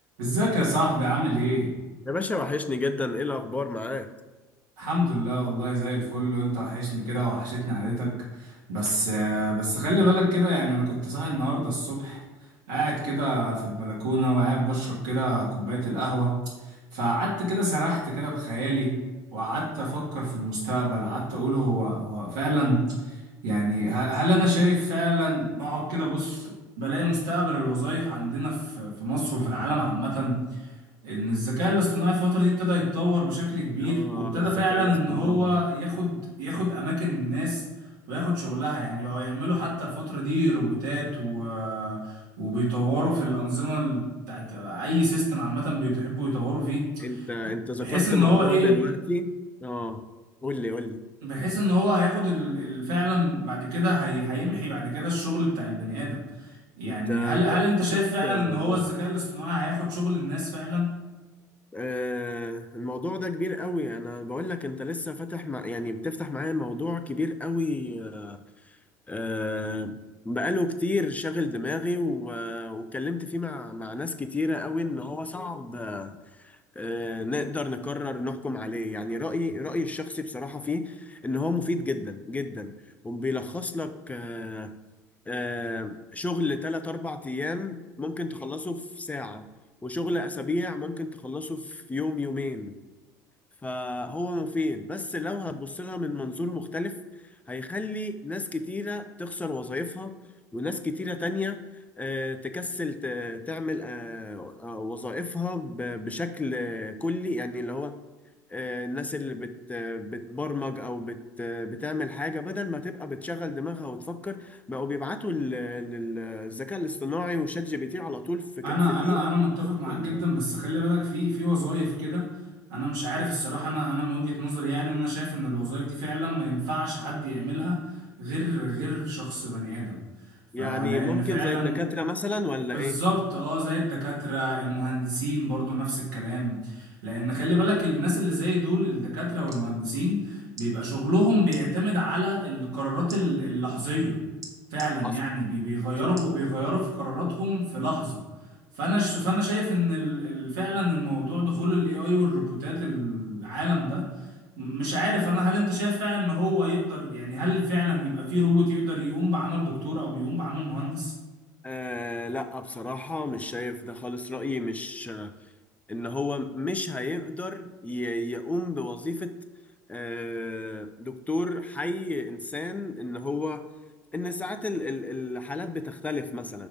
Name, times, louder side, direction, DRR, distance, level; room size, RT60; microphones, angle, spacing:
voice 1, 0.2-1.7 4.8-12.2 12.7-16.3 16.6-18.9 19.3-26.5 26.8-30.7 31.0-37.6 38.1-46.8 47.8-48.9 51.2-60.9 118.6-122.2 122.7-130.0 130.6-131.7 132.7-144.2 144.7-148.2 148.7-154.3 154.6-161.1, equal, 80° right, -6 dB, 1.6 m, -27 dB
voice 2, 2.0-4.1 33.8-35.6 47.0-49.3 49.6-50.0 50.4-51.0 56.8-57.7 57.9-58.9 61.7-68.8 69.1-82.8 83.0-84.7 85.3-89.5 89.8-92.8 93.6-100.2 100.5-101.7 102.0-107.9 108.5-119.2 119.8-120.3 130.5-133.0 145.0-145.2 146.0-146.1 161.6-165.3 165.9-169.3 169.9-173.6 174.1-176.7, left 2 dB, 15° left, 9 dB, 0.5 m, -31 dB
sound 1, 139.5-139.7 140.5-140.7 141.4-141.6 143.1-143.2 144.4-144.9 146.2-146.4 147.0-147.1, right 3 dB, 35° right, 1.4 m, -41 dB
6.0 x 3.3 x 5.0 m, 1.2 s
hypercardioid pair, 65°, 10 cm